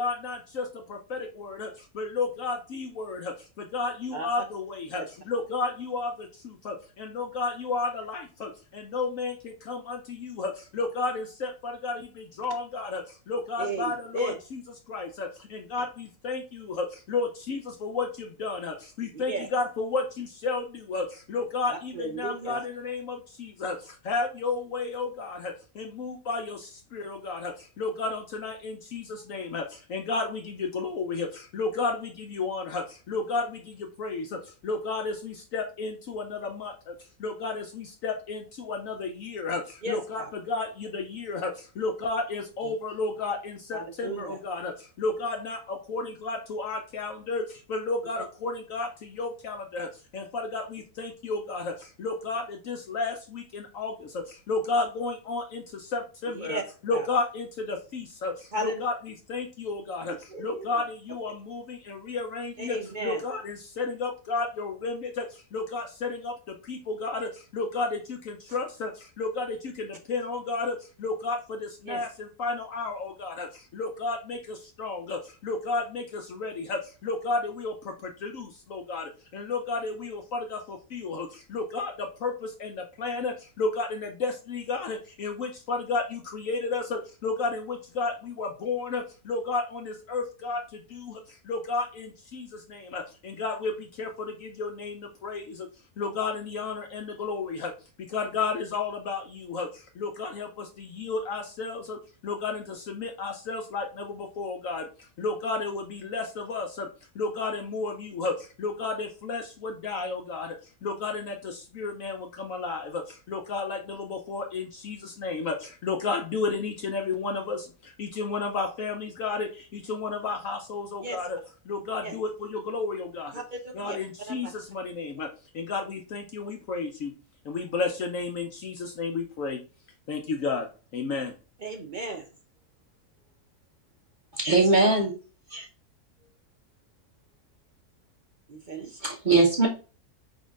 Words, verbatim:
God, not just a prophetic word, but Lord God, the word. For God, you are the way. Lord God, you are the truth. And Lord God, you are the life. And no man can come unto you. Lord God, except, Father God, you be drawn, God. Lord God, Amen. By the Lord Jesus Christ. And God, we thank you, Lord Jesus, for what you've done. We thank yes. you, God, for what you shall do. Lord God, even now, God, in the name of Jesus, have your way, oh God, and move by your spirit, oh God. Lord God, on tonight, in Jesus' name. And God, we give you glory. Lord God, we give you honor. Lord God, we give you praise. Lord God, as we step into another month. Lord God, as we step into another year. Yes, Lord God, for God, you the year. Lord God, is over, Lord God, in September, oh God. Lord God, not according, God, to our calendar, but Lord God, according, God, to your calendar. And Father God, we thank you, oh God. Lord God, that this last week in August, Lord God, going on into September, yes. Lord God, into the feast. Lord God, we thank you, oh God. Lord God, that you are moving and rearranging, Amen. Lord God, and setting up, God, your remnant. Lord God, setting up the people, God. Lord God, that you can trust. Lord God, that you can depend on, God. Lord God, for this yes. last and final hour, oh God. Lord God, make us strong. Lord God, make us ready. Lord God, that we will produce, Lord God. And Lord God, that we will, Father God, fulfill, Lord God, the purpose and the plan, Lord God, and the destiny, God, in which, Father God, you created us, Lord God, in which, God, we were born, Lord God, on this earth, God, to do, Lord God, in Jesus' name. And God, we'll be careful to give your name the praise, Lord God, and the honor and the glory, because God is all about you. Lord God, help us to yield ourselves, Lord God, and to submit ourselves like never before, God. Lord God, it would be less of us, Lord God, and more of you. Lord God, that flesh would die, oh God. Lord God, and that the spirit man will come alive. Lord God, like never before, in Jesus' name. Lord God, do it in each and every one of us, each and one of our families, God, each and one of our households, oh yes. God. Lord God, yes. do it for your glory, oh God. God, in Jesus' mighty name. And God, we thank you and we praise you. And we bless your name. In Jesus' name we pray. Thank you, God. Amen. Amen. Amen. You finished? Yes, ma'am.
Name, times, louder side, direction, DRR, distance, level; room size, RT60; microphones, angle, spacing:
voice 1, 0.0-14.6 14.9-95.7 96.0-97.7 98.0-106.9 107.1-121.4 121.7-123.3 123.7-127.1 127.4-129.6 130.1-131.3, left 3 dB, 65° left, 4 dB, 1.0 m, -32 dB
voice 2, 13.6-14.3 19.1-19.5 21.7-22.6 29.2-29.3 39.8-40.3 42.6-42.7 43.7-44.4 56.3-56.6 56.9-57.1 58.5-58.8 60.3-60.7 62.6-63.2 71.8-72.0 121.0-121.2 122.0-122.1 123.3-124.0 124.3-124.4 131.6-132.3 138.5-139.0, right 2 dB, 50° right, 3 dB, 0.6 m, -35 dB
voice 3, 134.3-135.1 135.5-135.6 139.0-139.7, right 3 dB, 35° right, -2 dB, 1.0 m, -21 dB
5.3 x 3.9 x 2.4 m, 0.35 s
omnidirectional pair, 1.6 m